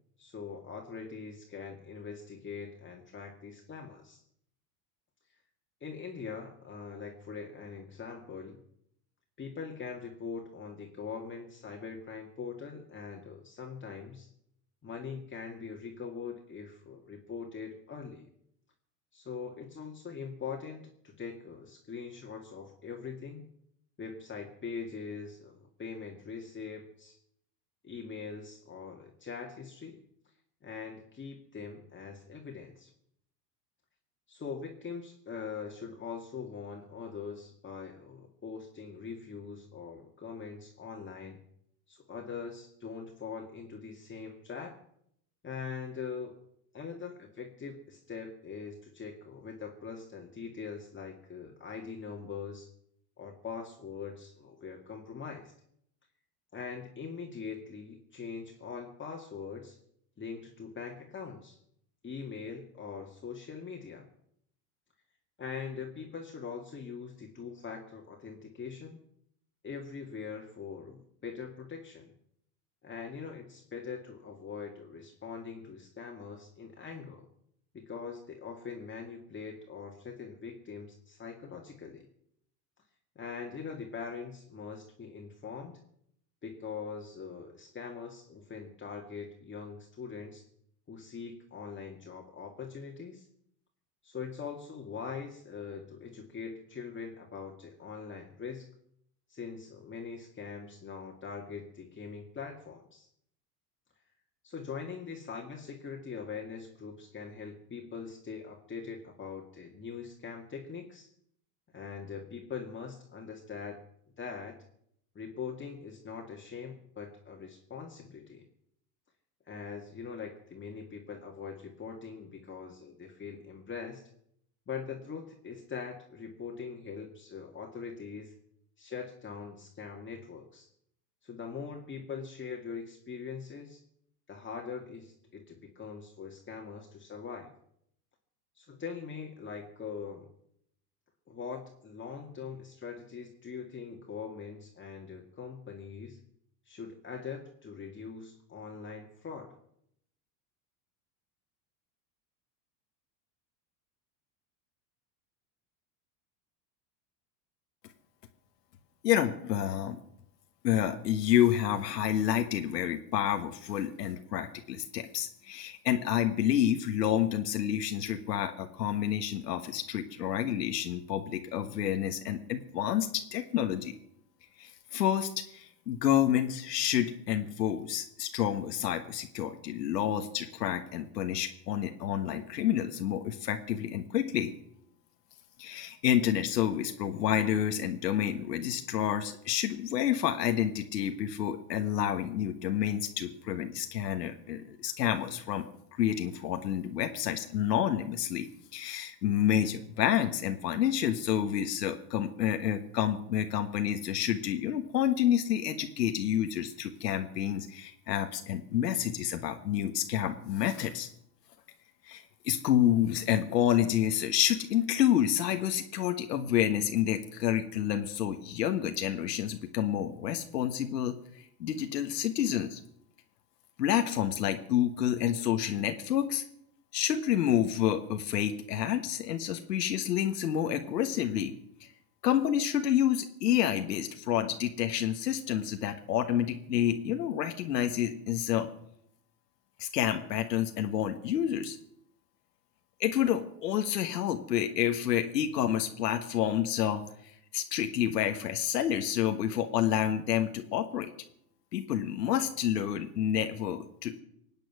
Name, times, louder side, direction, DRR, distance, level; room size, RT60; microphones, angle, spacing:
voice 1, 0.2-4.2 5.8-8.6 9.4-14.3 14.8-18.3 19.1-23.4 24.0-27.2 27.8-30.0 30.6-32.9 34.3-41.4 41.9-44.8 45.4-46.3 46.7-52.7 53.2-55.5 56.5-59.8 60.2-61.6 62.0-64.1 65.4-69.0 69.6-72.1 72.8-77.3 77.7-82.1 83.2-85.8 86.4-90.4 90.9-93.3 94.0-98.7 99.3-103.1 104.4-111.1 111.7-113.8 114.2-114.5 115.2-118.4 119.5-124.0 124.7-128.3 128.8-130.7 131.2-133.8 134.3-137.5 138.6-140.3 141.3-146.2 146.7-149.6, left 6 dB, 25° left, 1 dB, 2.1 m, -42 dB
voice 2, 159.0-160.0 160.6-173.9 174.6-184.5 185.6-195.6 195.9-211.1 212.0-221.1 221.6-222.8 223.8-226.4 226.9-231.5 231.8-231.9 232.2-238.7 239.8-241.8 243.0-251.1 251.7-254.2, left 11 dB, 85° left, 6 dB, 1.5 m, -29 dB
24.0 x 9.1 x 6.1 m, 0.72 s
hypercardioid pair, 90°, 48 cm